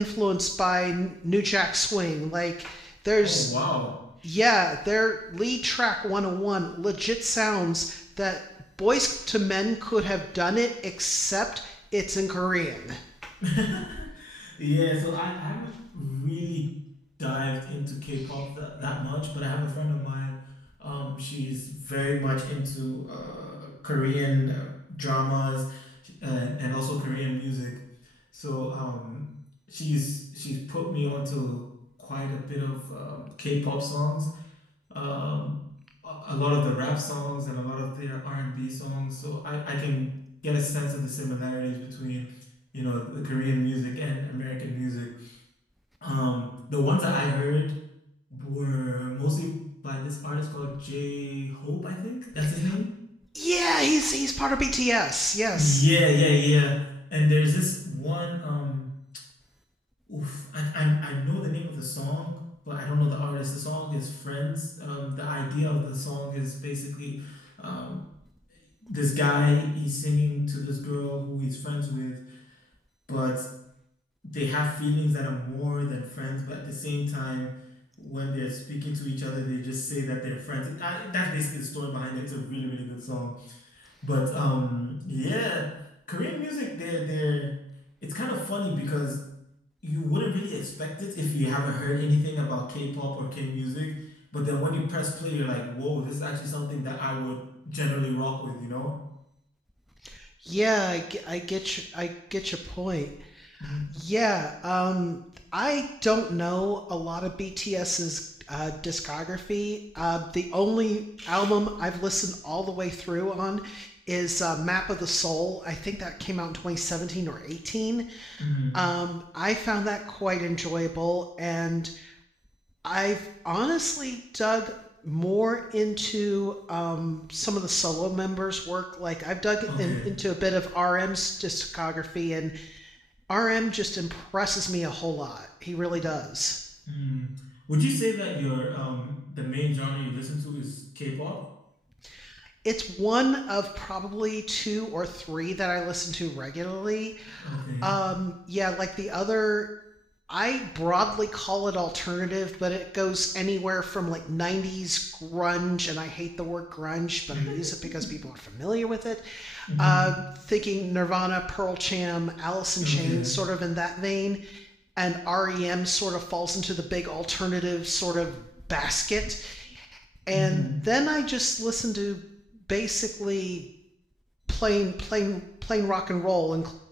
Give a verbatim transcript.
influenced by New Jack Swing. Like, there's... Oh, wow. Yeah, their lead track one oh one legit sounds that Boyz two Men could have done it, except it's in Korean. Yeah, so I haven't really dived into K-pop that, that much, but I have a friend of mine. Um, she's very much into uh, Korean uh, dramas and, and also Korean music. So um, she's she's put me onto quite a bit of um, K-pop songs, um, a a lot of the rap songs and a lot of their R and B songs. So I, I can get a sense of the similarities between, you know, the Korean music and American music. Um, the ones that I heard were mostly by this artist called J Hope, I think that's his name. Yeah, he's he's part of B T S. Yes. Yeah, yeah, yeah. And there's this one. Um, oof, I, I I know the name of the song, but I don't know the artist. The song is Friends. Um, the idea of the song is basically um, this guy, he's singing to this girl who he's friends with, but they have feelings that are more than friends. But at the same time, when they're speaking to each other, they just say that they're friends. I, that's basically the story behind it. It's a really, really good song. But um, yeah, Korean music, they're, they're, it's kind of funny because you wouldn't really expect it if you haven't heard anything about K-pop or K-music. But then when you press play, you're like, whoa, this is actually something that I would generally rock with, you know? Yeah, I get, I get your, I get your point. Yeah, um, I don't know a lot of BTS's uh, discography. Uh, the only album I've listened all the way through on is uh, Map of the Soul. I think that came out in twenty seventeen or eighteen. Mm-hmm. Um, I found that quite enjoyable, and I've honestly dug more into um, some of the solo members' work. Like, I've dug okay. in, into a bit of R M's discography, and R M just impresses me a whole lot. He really does. Mm. Would you say that your um, the main genre you listen to is K-pop? It's one of probably two or three that I listen to regularly. Okay. Um, yeah, like the other, I broadly call it alternative, but it goes anywhere from like nineties grunge, and I hate the word grunge, but I use it because people are familiar with it. Mm-hmm. Uh, thinking Nirvana, Pearl Jam, Alice in Chains, okay. sort of in that vein, and R E M sort of falls into the big alternative sort of basket. And mm-hmm. then I just listen to basically plain, plain, plain rock and roll, and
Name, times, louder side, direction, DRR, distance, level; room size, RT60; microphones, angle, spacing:
voice 1, 0.0-3.5 4.2-8.4 8.8-13.3 18.2-18.5 52.6-52.8 53.3-55.8 100.0-105.2 105.5-108.2 108.5-118.4 118.7-122.2 122.8-124.7 125.0-133.0 133.3-136.6 142.0-147.6 147.8-149.7 150.3-160.1 160.5-164.7 165.0-168.4 168.7-170.0 170.3-172.2 172.7-173.6 174.5-176.7, equal, ahead, 4 dB, 0.4 m, -28 dB
voice 2, 3.2-3.9 13.4-16.7 17.2-20.4 20.8-27.7 28.3-29.2 29.7-31.6 32.0-34.3 34.9-35.6 36.0-40.1 40.4-42.3 42.7-45.3 46.0-47.7 48.3-49.6 49.8-52.9 55.5-56.9 57.1-58.9 60.1-62.4 62.7-68.0 68.8-72.2 73.1-73.5 74.2-77.5 78.0-83.3 84.0-85.7 86.1-87.5 88.0-89.2 89.8-94.0 94.3-98.9 103.6-104.0 118.4-118.8 129.7-130.1 135.9-136.2 136.9-137.3 137.7-141.4 147.4-147.9 157.3-157.4 158.0-158.1 159.7-160.1 162.8-163.4 170.3-170.8, left 2 dB, 50° left, 0 dB, 2.1 m, -29 dB
8.1 x 6.7 x 5.2 m, 0.78 s
head